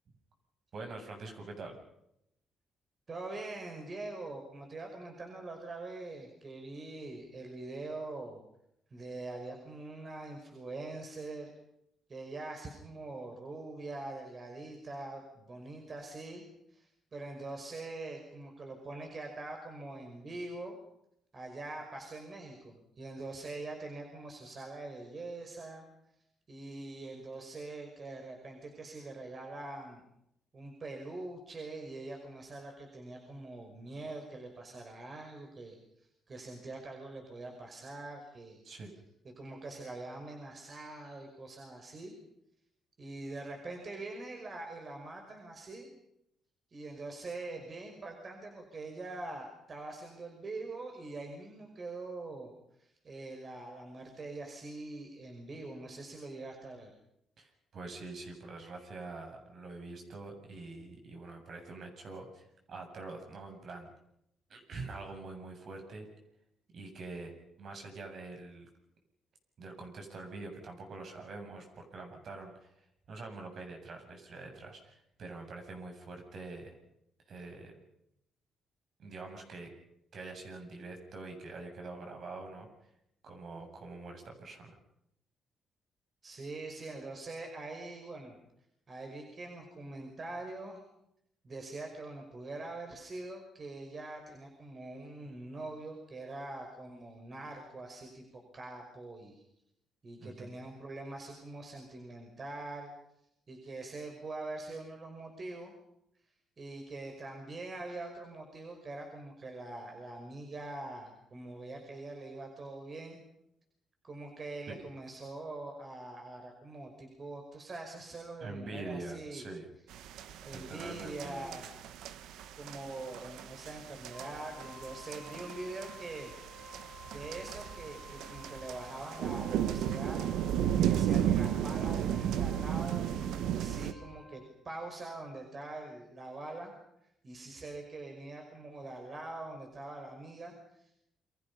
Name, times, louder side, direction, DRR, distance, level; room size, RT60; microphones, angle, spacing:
voice 1, 0.7-1.8 38.6-38.9 57.4-63.9 64.5-66.1 66.7-67.3 67.6-68.7 69.6-76.8 77.3-77.7 79.0-79.7 80.1-82.7 83.2-84.8 100.2-100.5 114.7-114.8 118.4-119.7 120.5-121.6, right 3 dB, 55° right, 4 dB, 7.9 m, -45 dB
voice 2, 3.1-8.4 8.9-11.5 12.1-16.4 16.7-20.8 21.3-25.8 26.5-30.0 30.5-38.6 39.2-42.1 43.0-45.9 46.7-52.5 52.8-56.9 86.2-88.4 88.9-90.8 91.4-98.2 98.5-99.4 100.0-102.9 103.5-105.7 106.6-113.2 114.0-119.5 120.4-121.8 122.5-126.3 127.1-130.2 130.7-136.7 137.2-140.9, right 2 dB, 40° right, 3 dB, 5.7 m, -44 dB
sound 1, 119.9-133.9, right 10 dB, 85° right, 1.4 m, -34 dB
Wind instrument woodwind instrument, 124.0-134.6, left 2 dB, 15° right, 6.4 m, -52 dB
30.0 x 24.5 x 5.6 m, 0.80 s
cardioid pair, 90°, 0 cm